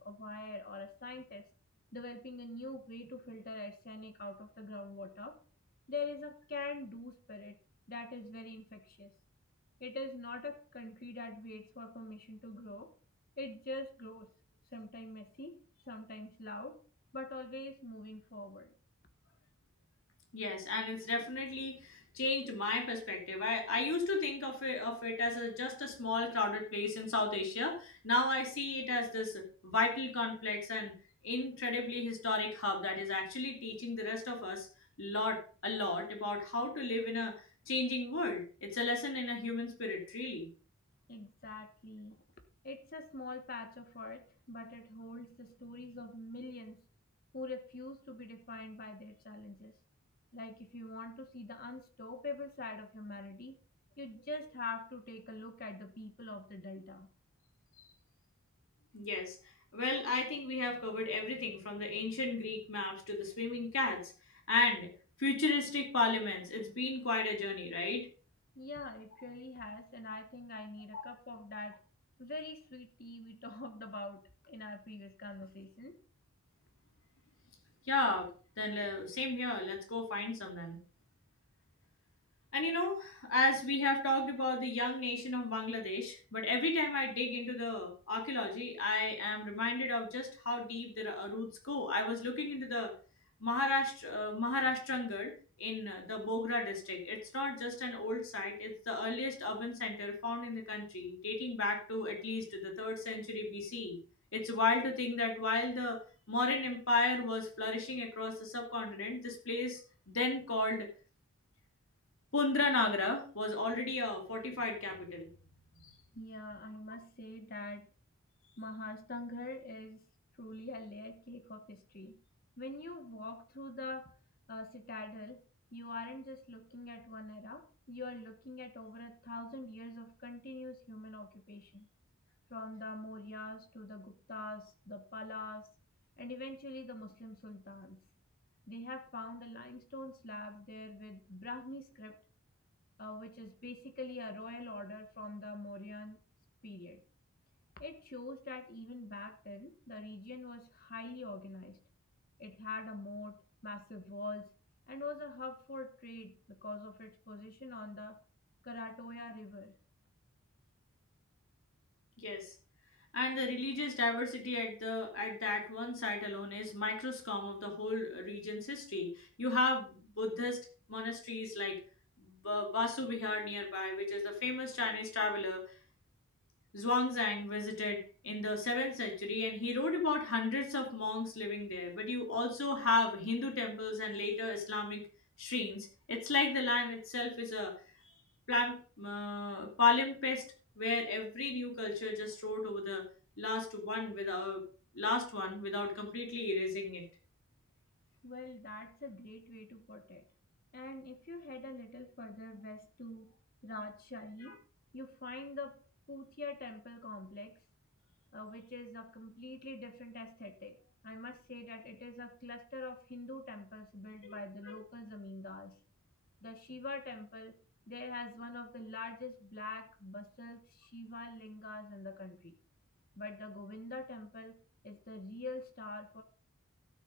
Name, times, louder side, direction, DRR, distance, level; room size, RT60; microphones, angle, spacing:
voice 1, 0.0-1.4 1.9-5.4 5.9-7.5 7.9-9.1 9.8-12.9 13.4-14.3 14.7-16.8 17.1-18.7 41.1-42.2 42.6-46.8 47.3-49.7 50.3-53.6 54.0-57.1 68.5-71.8 72.2-76.0 116.1-117.9 118.6-120.1 120.4-122.2 122.6-124.2 124.5-125.4 125.7-131.9 132.5-135.7 136.2-138.0 138.7-142.2 143.0-146.2 146.6-147.0 147.8-151.8 152.4-154.5 154.9-158.2 158.6-159.7 198.2-200.3 200.7-203.3 203.6-204.6 204.9-205.8 206.1-207.6 208.3-210.8 211.0-215.7 216.4-217.6 217.9-222.6 223.2-226.2, left 2 dB, 45° left, 8 dB, 1.4 m, -45 dB
voice 2, 20.3-30.9 31.2-34.7 35.0-40.5 58.9-59.4 59.7-64.0 64.5-64.9 65.2-68.1 70.9-71.0 77.9-78.3 78.6-80.8 82.5-92.9 93.4-95.3 95.6-104.0 104.3-109.8 110.1-110.9 112.3-115.3 115.8-115.9 162.2-162.5 163.1-170.6 170.9-171.8 172.2-175.6 176.7-185.0 185.4-187.8 188.0-188.1 188.5-190.4 190.8-193.0 193.4-194.6 194.9-197.0 204.4-204.5 214.2-214.3 214.7-214.8, left 3 dB, 80° left, 3 dB, 2.7 m, -34 dB
13.0 x 6.3 x 5.1 m, 0.37 s
head